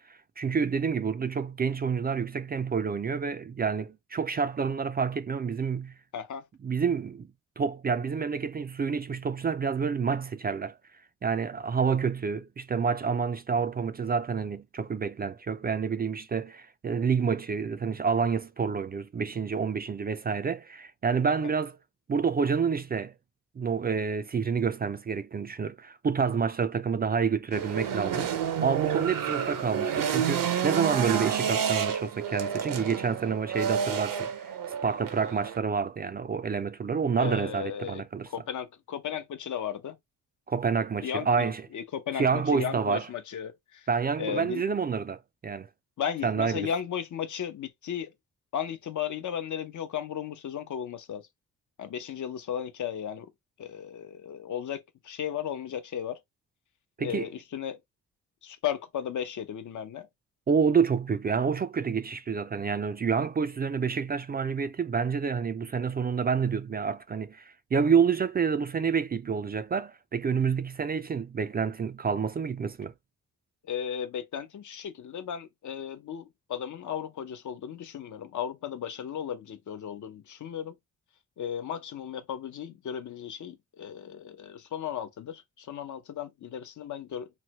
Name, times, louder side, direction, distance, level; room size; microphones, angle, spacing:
voice 1, 0.1-5.9 6.6-7.3 7.6-10.8 11.2-21.7 22.1-23.1 23.6-28.3 28.6-34.5 34.8-38.3 40.5-41.6 42.2-43.0 43.9-45.7 46.2-46.7 57.0-57.3 60.5-72.9, right 6 dB, 30° right, 0.4 m, -28 dB
voice 2, 6.1-6.4 21.4-21.5 37.1-40.0 41.0-43.9 44.2-44.6 46.0-48.1 48.5-51.3 51.8-53.3 53.6-56.2 57.0-57.8 58.4-60.1 73.6-80.8 81.4-87.3, left 9 dB, 65° left, 0.7 m, -35 dB
sound 1, 27.5-35.6, right 8 dB, 80° right, 0.7 m, -30 dB
3.2 x 2.2 x 2.8 m
cardioid pair, 75°, 33 cm